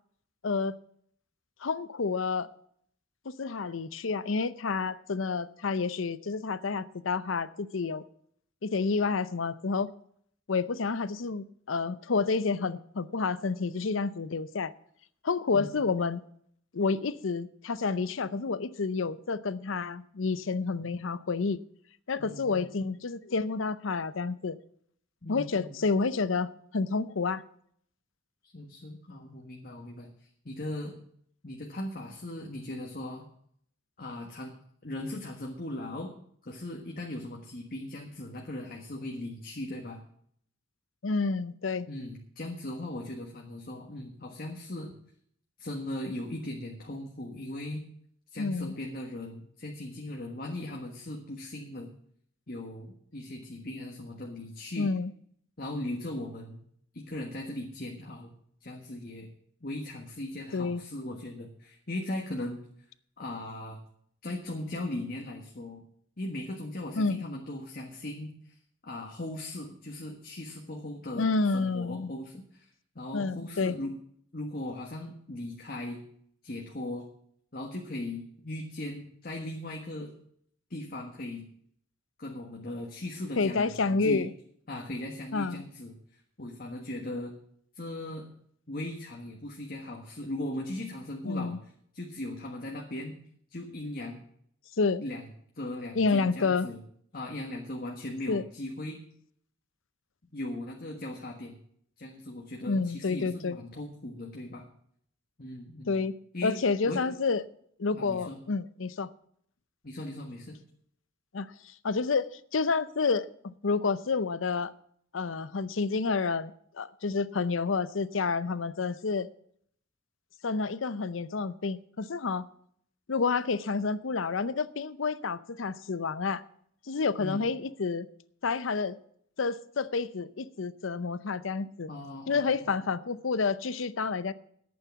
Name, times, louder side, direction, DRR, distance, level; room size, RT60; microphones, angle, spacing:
voice 1, 0.4-0.8 1.6-2.5 3.3-8.0 8.6-9.9 10.5-14.7 15.2-16.2 16.7-21.6 22.1-24.6 25.3-27.4 41.0-41.9 48.4-48.7 54.8-55.1 60.5-60.8 66.9-67.2 71.2-72.1 73.1-73.8 83.4-84.3 85.3-85.6 91.3-91.6 94.8-95.0 95.9-96.7 98.3-98.4 102.7-103.6 105.9-106.1 106.4-107.4 107.8-109.1 111.3-114.7 115.1-116.5 116.8-119.3 120.4-122.5 123.1-126.4 126.9-128.1 128.4-129.0 129.4-131.9 132.3-134.3, left 4 dB, 85° left, 16 dB, 0.7 m, -29 dB
voice 2, 22.2-22.7 25.2-25.8 28.4-31.0 31.4-33.3 34.0-34.5 34.8-36.1 36.4-40.0 41.9-44.9 45.6-47.9 48.3-51.9 52.5-54.9 55.6-56.6 56.9-58.3 58.6-59.3 59.6-62.6 63.2-63.8 64.2-65.8 66.2-68.5 68.8-71.3 71.5-72.7 72.9-74.0 74.3-76.0 76.4-77.1 77.5-80.1 80.7-81.5 82.2-84.2 84.7-86.0 86.4-87.3 87.7-88.3 88.7-91.6 91.9-93.2 93.5-94.2 95.0-95.3 95.5-96.8 97.1-99.0 100.3-101.6 102.0-104.7 105.4-106.0 106.3-106.6 106.9-107.0 107.9-108.4 109.8-110.6 127.2-127.4 131.9-132.7, left 1 dB, 50° left, 1 dB, 1.5 m, -38 dB
10.5 x 8.8 x 7.3 m, 0.65 s
head